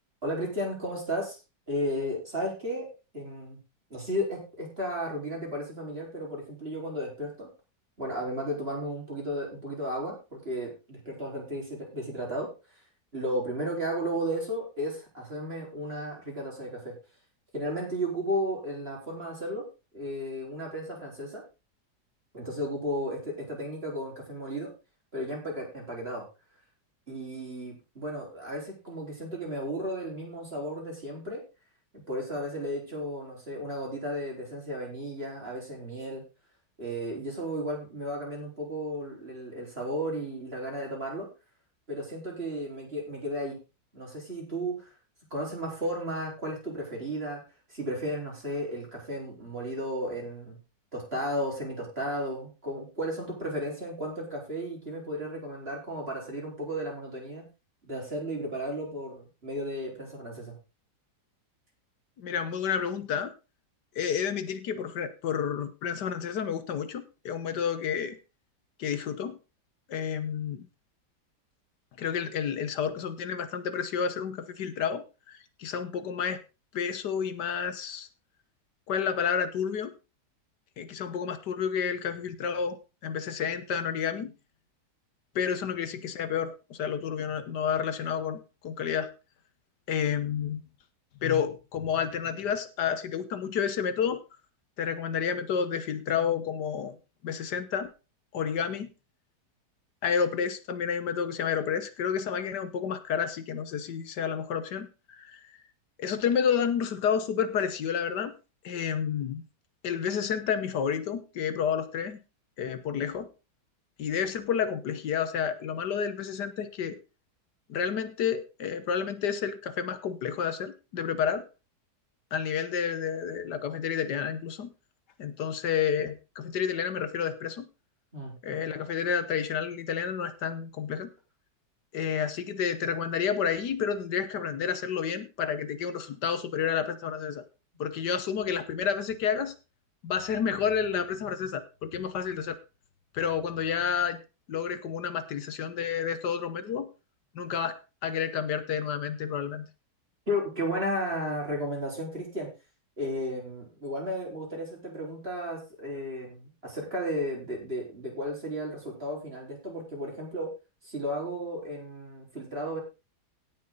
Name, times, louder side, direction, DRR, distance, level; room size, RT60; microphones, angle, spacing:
voice 1, 0.2-1.4 1.7-2.9 3.1-3.6 3.9-7.5 8.0-12.5 13.1-16.9 17.5-19.7 19.9-21.4 22.3-24.7 25.1-26.3 27.1-31.4 32.1-36.2 36.8-41.3 41.9-43.6 43.9-44.9 45.3-47.4 47.7-50.6 50.9-57.4 57.8-60.5 128.1-128.3 150.3-152.5 153.0-160.5 160.8-162.8, equal, 35° right, -2 dB, 5.0 m, -34 dB
voice 2, 62.2-63.3 63.9-68.2 68.8-69.4 69.9-70.7 72.0-76.4 76.7-78.1 78.9-79.9 80.8-84.3 85.3-89.1 89.9-90.6 91.2-94.2 94.8-97.0 97.2-97.9 98.3-98.9 100.0-105.5 106.0-108.3 108.6-109.4 109.8-112.2 112.6-113.3 114.0-117.0 117.7-121.5 122.3-124.7 125.2-127.7 128.4-131.1 131.9-137.4 137.8-139.5 140.0-142.6 143.1-144.2 144.5-146.9 147.3-147.8 148.0-149.7, left 7 dB, 80° left, 12 dB, 1.6 m, -30 dB
17.5 x 6.4 x 4.0 m, 0.29 s
omnidirectional pair, 1.8 m